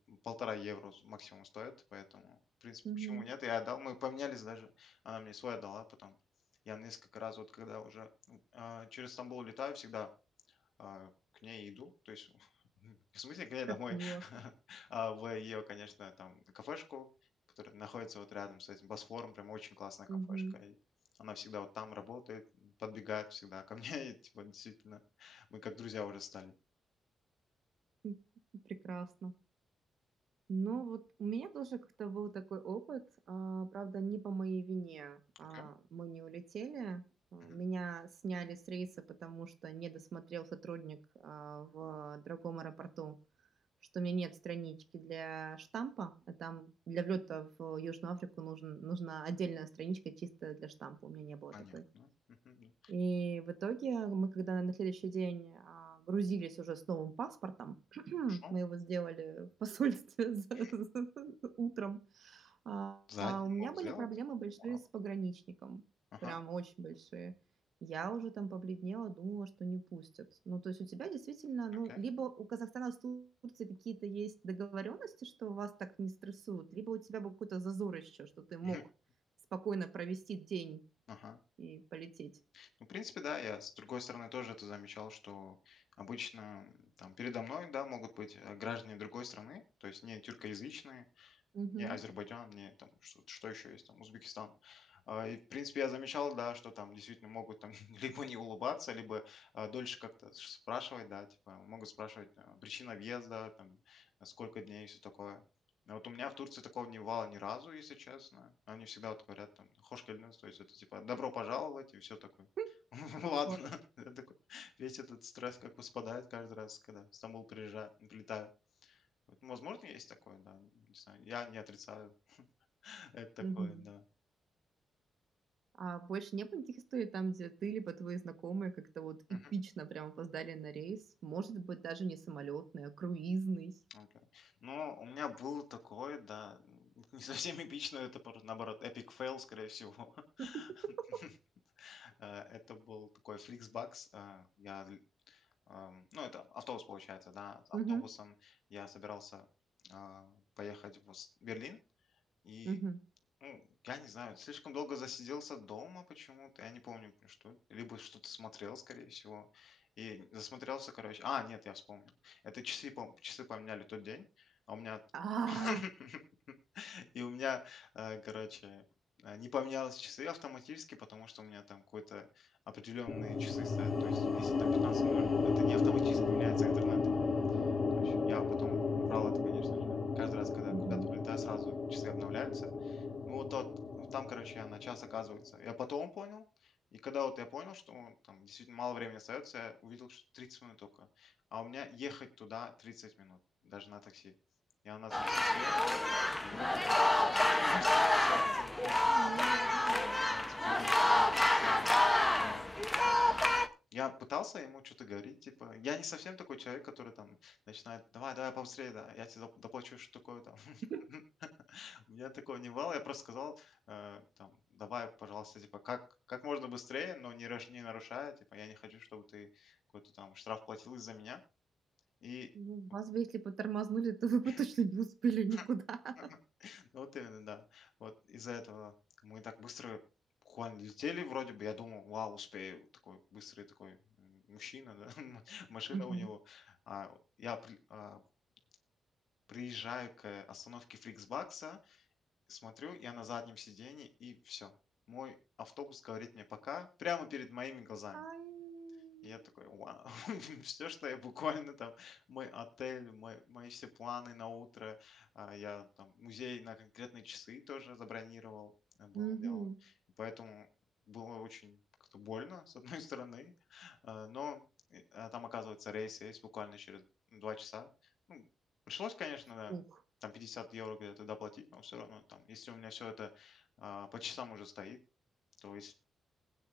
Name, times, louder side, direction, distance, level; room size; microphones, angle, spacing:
voice 1, 0.1-6.2 6.7-10.1 10.8-11.1 11.4-12.5 12.8-17.1 17.6-20.7 21.2-26.5 35.5-35.7 37.5-37.6 51.5-52.1 52.5-52.9 58.3-58.5 63.1-64.1 64.7-64.8 66.1-66.4 71.9-72.0 78.6-78.8 81.1-81.4 82.5-86.7 87.0-91.4 91.7-105.4 105.9-112.5 112.9-113.8 114.1-114.2 114.5-118.5 118.8-119.0 119.4-122.4 122.8-124.0 129.3-129.5 133.9-134.1 134.3-140.1 140.4-140.7 141.2-141.3 141.8-145.0 145.3-145.4 145.7-149.5 149.9-151.8 152.4-152.8 153.4-165.0 165.5-166.2 166.7-168.8 169.2-177.2 177.5-177.7 177.9-183.7 184.0-193.4 193.6-194.3 194.8-199.5 199.8-202.7 203.0-203.5 203.9-211.2 211.7-216.0 216.3-219.8 220.2-221.4 222.2-222.5 224.5-224.6 226.2-228.9 229.2-230.0 230.5-238.2 239.5-242.0 242.5-244.7 245.1-248.3 249.2-258.7 259.0-259.6 260.2-260.7 261.1-261.8 262.1-264.6 264.9-267.0 267.3-267.9 268.3-268.5 268.9-269.7 270.2-275.0 275.6-275.9, left 7 dB, 65° left, 1.6 m, -45 dB
voice 2, 2.8-3.3 13.9-14.2 20.1-20.6 28.0-28.2 28.6-29.3 30.5-37.0 37.3-38.9 39.2-43.2 43.9-51.8 52.9-65.8 66.2-67.3 67.8-78.8 79.5-80.8 81.6-82.3 91.5-92.0 112.6-112.8 113.5-113.6 123.4-123.9 125.8-133.8 140.4-141.2 147.7-148.1 152.6-153.0 165.1-165.8 180.7-181.1 199.1-200.2 210.8-211.1 222.5-226.3 235.9-236.3 248.1-249.5 259.1-259.8 269.7-270.0, right 6 dB, 60° right, 1.1 m, -39 dB
sound 1, 173.1-185.3, left 4 dB, 30° left, 1.7 m, -34 dB
sound 2, 195.1-203.7, left 1 dB, 10° left, 0.8 m, -29 dB
20.5 x 9.1 x 2.5 m
wide cardioid pair, 175°, 0 cm